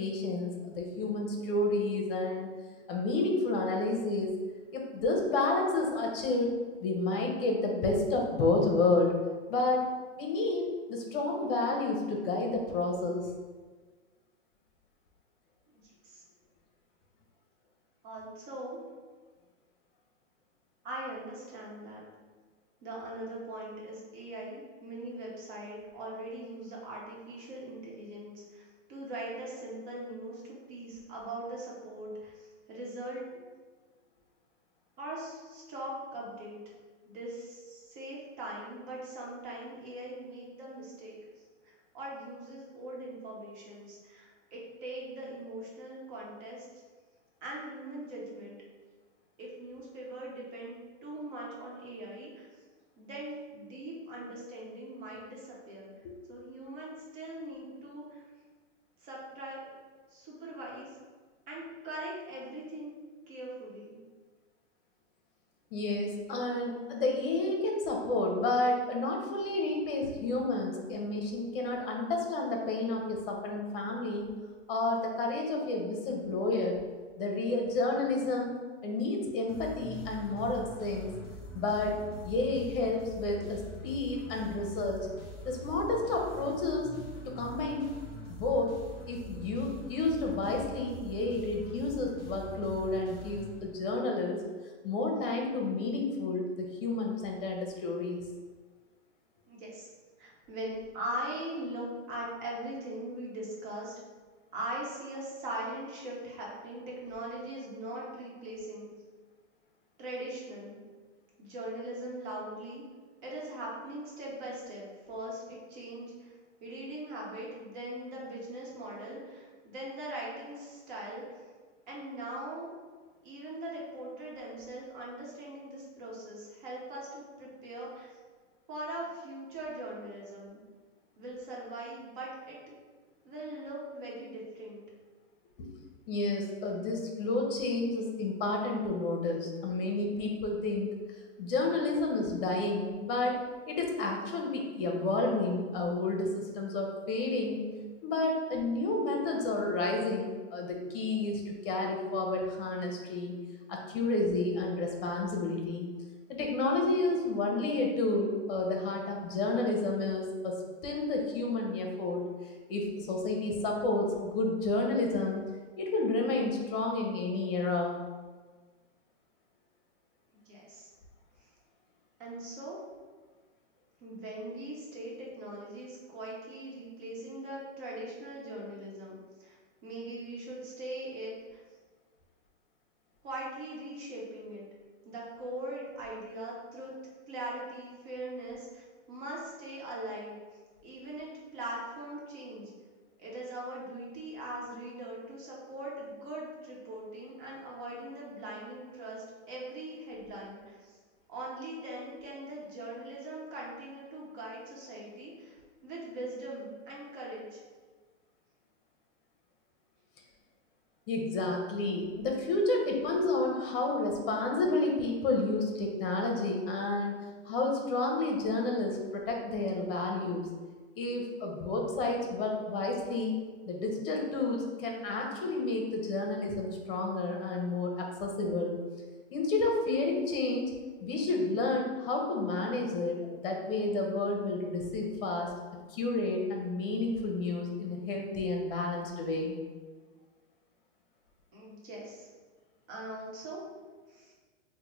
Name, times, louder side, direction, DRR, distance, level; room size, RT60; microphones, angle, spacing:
voice 1, 0.0-2.5 2.9-4.3 4.7-6.5 6.8-9.1 9.5-9.8 10.2-13.2 56.0-56.1 65.7-74.3 74.7-76.8 77.2-78.6 78.8-81.1 81.5-82.0 82.2-85.1 85.4-86.9 87.2-87.9 88.3-88.8 89.1-94.4 94.8-98.2 136.1-140.9 141.4-143.4 143.7-147.7 148.0-153.4 153.7-155.9 156.3-162.2 162.7-165.4 165.8-168.0 211.1-217.1 217.5-220.5 220.9-223.4 223.7-228.8 229.3-230.7 231.0-235.5 235.9-239.5, left 2 dB, 45° left, 1 dB, 0.7 m, -30 dB
voice 2, 15.7-16.2 18.0-18.8 20.8-22.0 22.8-28.6 28.9-33.2 35.0-36.6 37.0-41.2 41.6-46.7 47.4-48.6 49.4-52.5 53.0-55.9 56.3-58.2 59.0-59.6 60.1-61.0 61.5-62.9 63.3-64.0 99.5-99.9 100.2-103.9 104.5-108.9 110.0-110.8 111.4-112.8 113.2-116.3 116.6-121.2 121.9-122.7 123.2-128.1 128.7-130.6 131.2-132.7 133.2-134.8 170.5-170.9 172.2-172.8 174.0-179.1 179.4-179.6 179.8-181.6 183.2-184.7 185.0-186.9 187.3-190.4 190.8-192.7 193.2-201.0 201.3-205.6 205.8-207.6 241.5-242.3 242.9-243.6 244.1-244.3, right 1 dB, 40° right, -4 dB, 1.0 m, -41 dB
sound 1, 79.5-94.1, equal, 15° left, 0.4 m, -44 dB
3.7 x 2.2 x 3.0 m, 1.4 s
hypercardioid pair, 150°, 37 cm